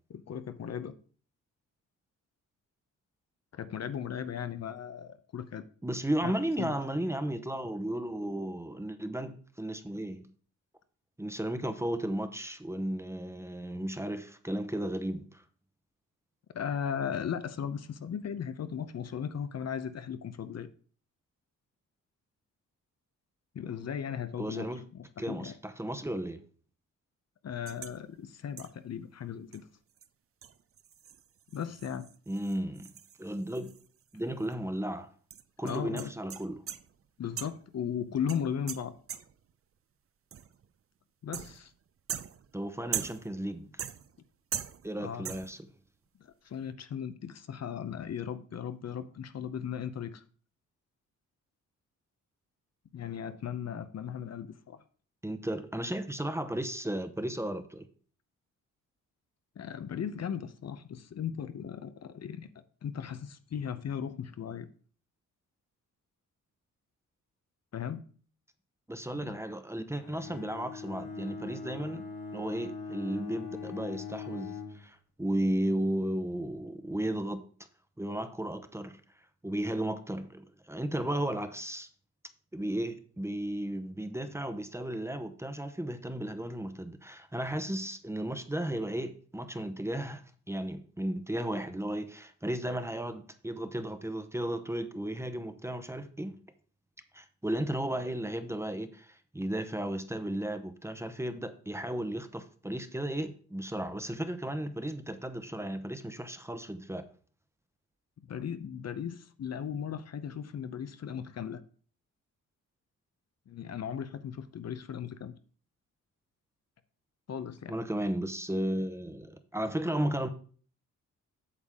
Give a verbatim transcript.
الكورة كانت مرعبة. كانت مرعبة مرعبة يعني، ما الكورة كانت بس بيبقوا كانت عمالين يا عمالين يا عم يطلعوا وبيقولوا ان البنك، ان اسمه ايه، ان سيراميكا مفوت الماتش، وان آه، مش عارف كلام كده غريب. آه لا، سيراميكا بس سيراميكا ايه اللي هيفوت الماتش؟ ما هو سيراميكا هو كمان عايز يتأهل للكونفدرالية. يبقى ازاي يعني هيفوت هو الماتش؟ سيراميكا كام مستحيل اصلا، يعني. تحت المصري ولا ايه؟ آه السابع تقريبا، حاجة زي كده. بس يعني امم ده- الدنيا كلها مولعة، اه كله اه بينافس على كله. بالظبط، وكلهم قريبين من بعض. بس طب وفاينل الشامبيونز ليج، ايه رأيك في اه اللي لا، هيحصل؟ فاينل تشامبيونز ليج الصراحة أنا يا رب يا رب يا رب إن شاء الله بإذن الله إنتر يكسب. يعني أتمنى أتمناها من قلبي الصراحة. انتر، انا شايف بصراحة باريس باريس اقرب. طيب آه، باريس جامدة الصراحة، بس إنتر آه، يعني إنتر حاسس فيها فيها روح مش طبيعية. فاهم؟ بس اقول لك على حاجة، الاتنين اصلا بيلعبوا عكس بعض. يعني باريس دايما اللي هو ايه، اللي بيبدأ بقى يستحوذ و... و... ويضغط ويبقى معاه كورة اكتر وبيهاجم اكتر. انتر بقى هو العكس، بي ايه بي بيدافع وبيستقبل اللعب وبتاع مش عارف ايه، بيهتم بالهجمات المرتده. انا حاسس ان الماتش ده هيبقى ايه، ماتش من اتجاه، يعني من اتجاه واحد، اللي هو ايه، باريس دايما هيقعد يضغط يضغط يضغط يضغط ويج- ويهاجم وبتاع ومش عارف ايه، والانتر هو بقى ايه اللي هيبدا بقى ايه، يدافع ويستقبل اللعب وبتاع مش عارف ايه، يبدا يحاول يخطف باريس كده ايه بسرعه. بس الفكره كمان ان باريس بترتد بسرعه، يعني باريس مش وحشه خالص في الدفاع. باريس باريس لأول مرة في حياتي أشوف إن باريس فرقة متكاملة. يعني أنا عمري في حياتي ما شفت باريس فرقة متكاملة خالص يعني. وانا كمان، بس آه على فكره هم كانوا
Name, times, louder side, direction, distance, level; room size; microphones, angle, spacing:
voice 1, 0.1-0.9 3.5-5.6 6.2-6.3 6.6-6.7 16.5-20.7 23.5-25.5 27.4-29.7 31.5-32.1 35.6-36.1 37.2-38.9 41.2-41.7 44.5-44.6 45.0-45.3 46.2-50.2 52.9-54.8 59.6-62.5 62.8-64.7 67.7-68.0 69.1-69.4 108.3-111.6 113.5-115.3 117.3-117.8, left 8 dB, 55° left, 0.8 m, -37 dB
voice 2, 5.8-10.3 11.2-15.4 24.4-24.8 25.2-26.4 32.3-32.9 33.2-33.7 34.1-35.1 35.6-36.6 42.5-43.9 44.8-45.7 55.2-57.8 68.9-72.0 72.3-77.4 78.0-79.0 79.4-81.9 82.5-90.2 90.5-96.3 97.1-107.0 117.7-120.3, right 1 dB, 10° right, 0.9 m, -34 dB
Airshaft Metal Misc Hits Rustle Clanks Scrape Great Hall, 27.7-28.0 28.6-28.9 29.5-29.6 30.0-30.1 30.4-34.2 34.4-34.5 35.3-37.0 37.4-37.7 38.3-39.5 40.3-40.7 41.3-41.7 42.1-43.4 43.8-44.3 44.5-45.0 45.2-45.6, right 9 dB, 45° right, 0.6 m, -41 dB
Bowed string instrument, 70.0-74.9, left 5 dB, 75° left, 2.7 m, -41 dB
8.5 x 7.0 x 3.6 m
cardioid pair, 95°, 32 cm